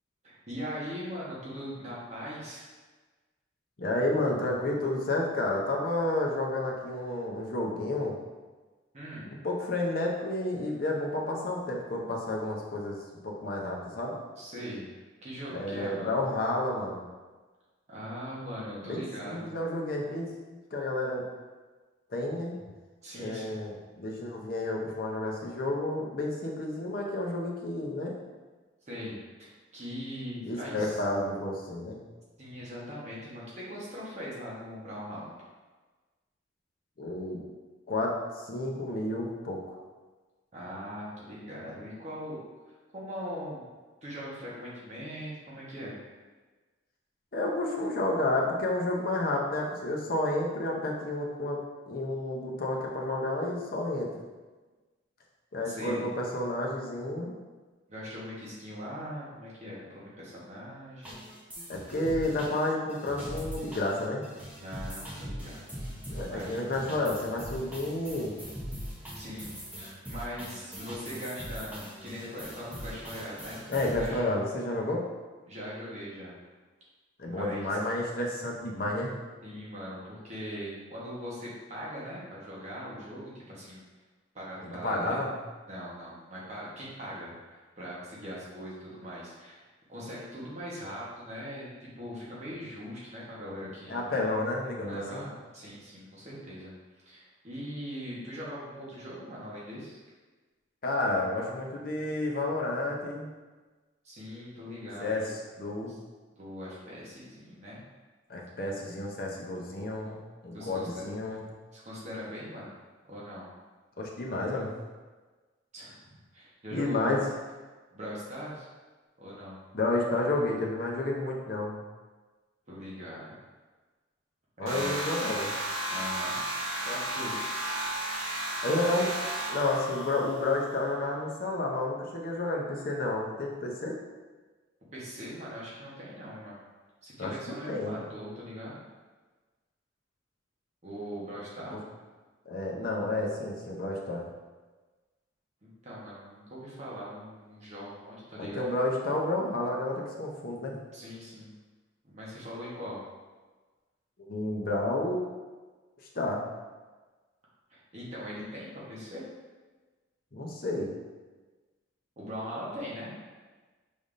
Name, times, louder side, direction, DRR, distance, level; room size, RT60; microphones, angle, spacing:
voice 1, 0.2-2.7 8.9-9.3 14.4-14.9 15.2-16.1 17.9-19.5 23.0-23.6 28.9-31.0 32.4-35.5 40.5-42.4 42.6-43.6 44.0-46.0 55.6-56.0 57.9-61.3 64.6-65.7 66.3-66.6 69.1-73.6 74.0-74.3 75.5-76.4 77.2-77.8 79.4-83.8 84.3-85.2 85.6-89.6 89.9-94.1 94.8-100.0 104.0-105.3 105.9-106.0 106.3-107.8 110.5-111.3 111.7-112.7 113.1-113.5 115.7-117.2 117.9-118.7 119.2-119.6 122.7-123.3 124.6-125.0 125.9-126.4 126.8-127.5 134.9-136.6 137.0-138.8 140.8-141.8 145.6-148.7 150.9-151.5 152.0-153.0 157.7-159.3 162.2-163.1, equal, 35° right, -6 dB, 1.0 m, -41 dB
voice 2, 3.8-8.2 9.4-13.0 13.2-14.1 15.5-17.0 18.8-20.3 20.7-21.2 22.1-22.5 23.2-28.1 30.4-32.0 37.0-37.4 37.9-39.8 47.3-51.6 51.9-54.1 55.5-57.3 61.7-64.2 66.1-68.4 73.7-75.0 77.2-79.1 84.6-85.3 93.9-95.3 100.8-103.3 105.0-105.9 108.3-110.2 110.4-111.4 114.0-114.7 116.7-117.2 119.7-121.8 124.6-125.5 128.6-134.0 137.2-138.0 141.7-141.8 142.5-144.2 148.4-150.7 154.3-155.3 156.1-156.4 160.3-161.0, left 2 dB, 45° left, -1 dB, 0.7 m, -31 dB
sound 1, 61.0-74.1, equal, 5° right, 0.7 m, -41 dB
sound 2, 124.7-130.8, right 1 dB, 80° right, 1.0 m, -33 dB
5.2 x 3.4 x 2.5 m, 1.3 s
head